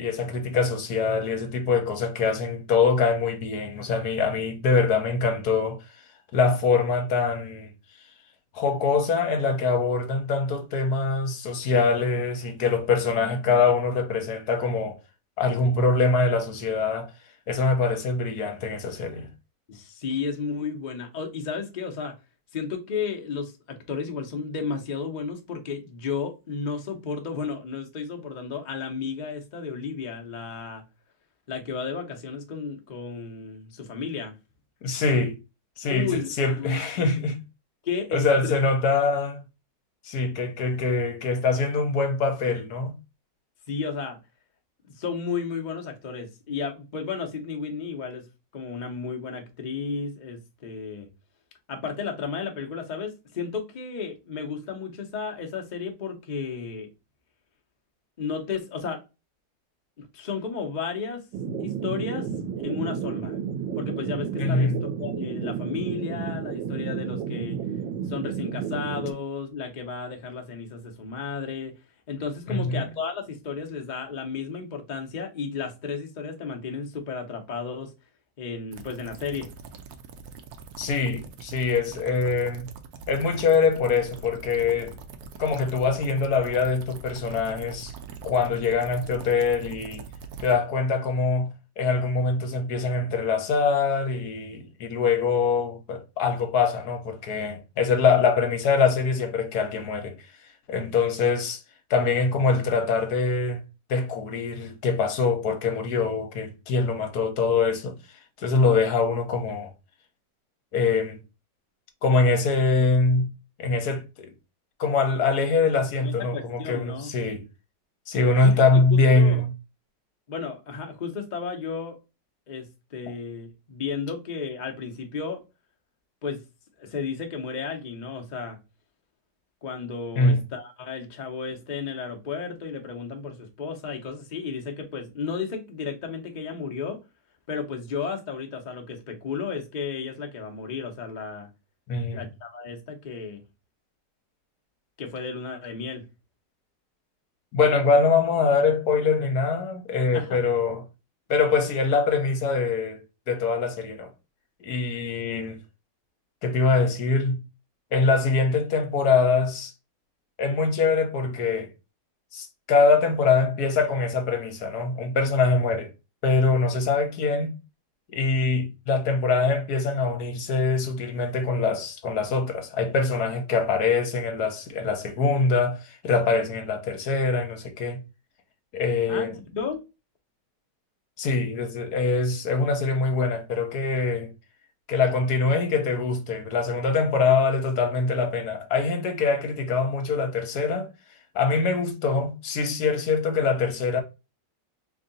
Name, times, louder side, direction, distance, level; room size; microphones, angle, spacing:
voice 1, 0.0-5.8 6.3-7.7 8.5-15.0 15.4-17.1 17.5-19.3 34.8-35.4 35.8-37.4 38.1-39.4 40.0-43.0 64.4-64.8 72.5-72.8 80.8-82.7 83.1-85.0 85.4-87.9 88.2-90.0 90.4-100.1 100.7-101.6 101.9-103.6 103.9-107.9 108.4-109.7 110.7-111.2 112.0-113.3 113.6-114.3 114.8-117.4 118.1-119.5 130.2-130.4 141.9-142.3 147.5-150.8 151.3-154.1 154.6-155.6 156.4-157.4 157.9-159.7 160.4-161.7 162.3-165.9 166.2-167.6 168.1-178.0 178.7-179.3 181.2-184.3 184.9-190.9 191.3-194.0, left 4 dB, 65° left, 1.2 m, -23 dB
voice 2, 19.7-22.2 22.5-30.8 31.5-34.4 35.9-37.3 37.8-38.6 38.9-39.0 43.7-44.2 44.9-48.3 48.5-51.1 51.7-56.9 58.2-59.0 60.0-61.2 61.6-62.3 62.6-63.4 63.7-67.6 68.0-71.7 72.1-77.9 78.4-79.5 116.0-117.1 118.4-118.6 118.9-119.4 120.3-122.0 122.5-125.4 126.2-126.4 126.8-128.6 129.6-137.0 137.5-141.5 142.1-143.4 145.0-146.0 150.1-150.4 179.1-179.8, left 5 dB, 85° left, 0.4 m, -33 dB
sound 1, 61.3-69.1, right 7 dB, 90° right, 1.3 m, -31 dB
Water bubbles loop, 78.7-90.5, right 5 dB, 70° right, 1.0 m, -43 dB
3.2 x 2.7 x 3.8 m
omnidirectional pair, 1.9 m